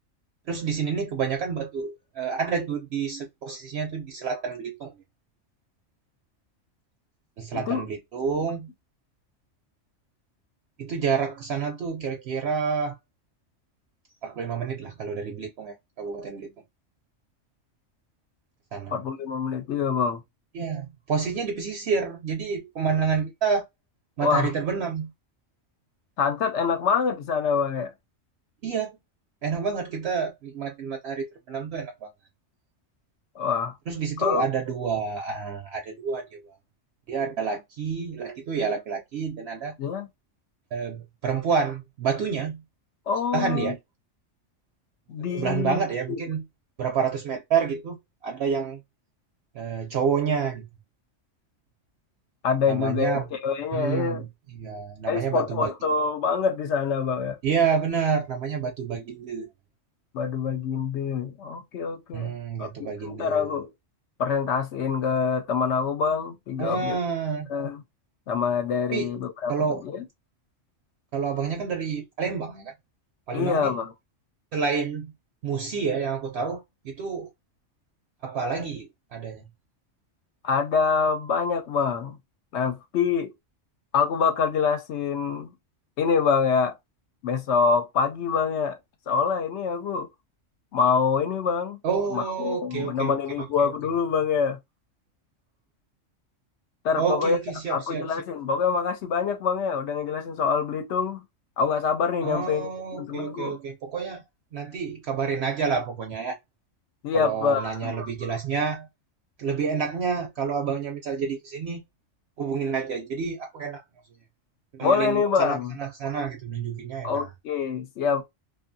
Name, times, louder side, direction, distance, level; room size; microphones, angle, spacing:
voice 1, 0.5-4.9 7.4-8.7 10.8-13.0 14.2-16.5 18.7-19.0 20.5-23.7 24.2-25.1 28.6-29.0 29.4-32.1 33.9-36.5 37.1-39.8 40.7-42.6 43.3-43.8 45.2-46.4 46.8-48.8 49.5-50.7 52.7-53.3 53.7-55.7 57.4-59.5 62.1-63.5 66.6-67.5 68.9-69.1 69.5-69.8 71.1-72.7 73.3-73.7 74.5-75.1 75.4-77.3 78.2-79.5 91.8-93.7 97.0-98.2 102.2-104.2 104.5-106.4 107.1-108.9 109.4-111.8 112.4-113.8 114.7-117.3, right 6 dB, 65° right, 0.8 m, -29 dB
voice 2, 7.5-7.9 18.9-20.2 24.2-24.5 26.2-27.9 33.4-33.7 34.2-34.4 39.8-40.1 43.1-43.7 45.1-45.8 46.1-46.2 52.4-54.2 55.1-57.4 60.1-63.7 64.2-67.0 67.5-67.8 68.3-70.0 73.3-73.9 80.4-82.2 82.5-83.3 83.9-85.5 86.0-86.7 87.2-88.8 89.1-90.1 90.7-91.8 92.1-94.6 96.8-97.4 97.7-101.2 101.6-102.7 103.0-103.6 107.0-107.9 114.8-115.7 117.0-118.2, left 6 dB, 70° left, 0.8 m, -25 dB
2.6 x 2.4 x 2.5 m
omnidirectional pair, 1.3 m